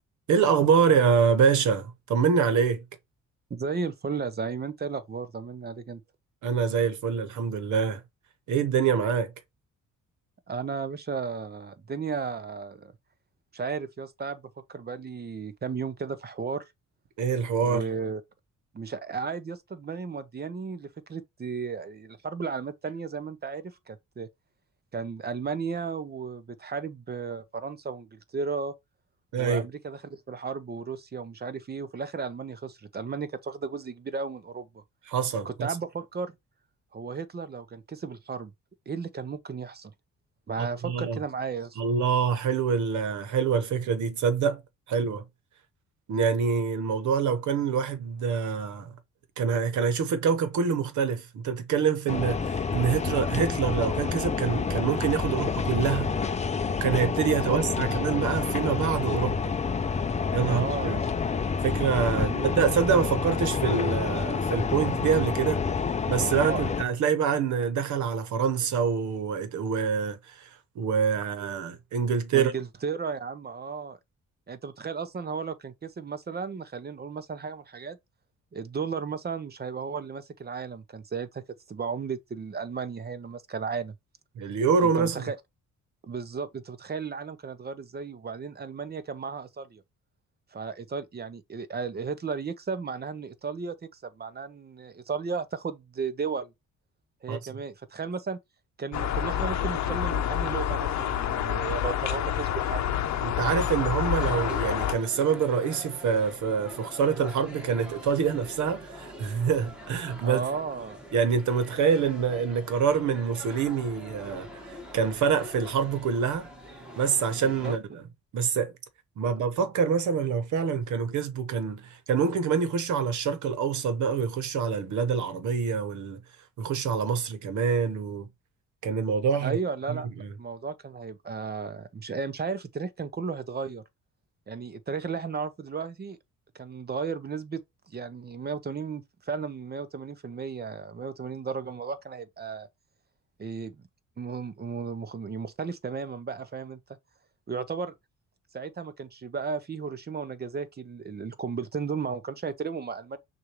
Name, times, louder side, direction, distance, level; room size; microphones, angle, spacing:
voice 1, 0.3-2.8 6.4-8.0 8.5-9.3 17.2-17.8 29.3-29.7 35.1-35.7 40.6-41.2 41.8-44.6 44.9-45.2 46.1-48.9 49.4-56.1 56.8-59.5 60.3-61.0 61.6-65.6 66.1-70.5 70.7-72.5 84.4-85.3 97.3-97.4 103.2-110.4 111.1-114.5 114.9-116.5 117.0-117.8 118.3-118.7 119.2-126.2 126.6-128.3 128.8-129.6 129.9-130.3, right 6 dB, 75° right, 1.1 m, -26 dB
voice 2, 3.5-6.0 10.5-12.9 13.5-14.4 14.7-16.6 17.6-18.2 18.7-24.3 24.9-28.7 29.4-34.8 35.4-36.3 36.9-38.5 38.9-39.9 40.5-41.8 57.5-57.9 60.4-61.0 62.1-62.5 66.4-66.6 72.3-74.0 74.5-78.0 78.5-81.4 81.7-84.0 84.8-85.4 86.1-89.8 90.5-96.5 97.2-98.4 98.8-102.8 110.2-111.0 117.6-117.8 129.4-130.1 130.4-133.8 134.5-136.2 136.5-137.6 137.9-142.7 143.4-143.8 144.2-146.8 147.5-147.9 148.5-153.2, right 5 dB, 35° right, 0.8 m, -34 dB
sound 1, 52.1-66.8, left 5 dB, 25° left, 0.5 m, -28 dB
sound 2, 98.9-105.0, left 10 dB, 65° left, 0.7 m, -28 dB
sound 3, 104.0-117.8, left 1 dB, 5° right, 1.5 m, -44 dB
6.2 x 2.6 x 3.1 m
cardioid pair, 90°, 30 cm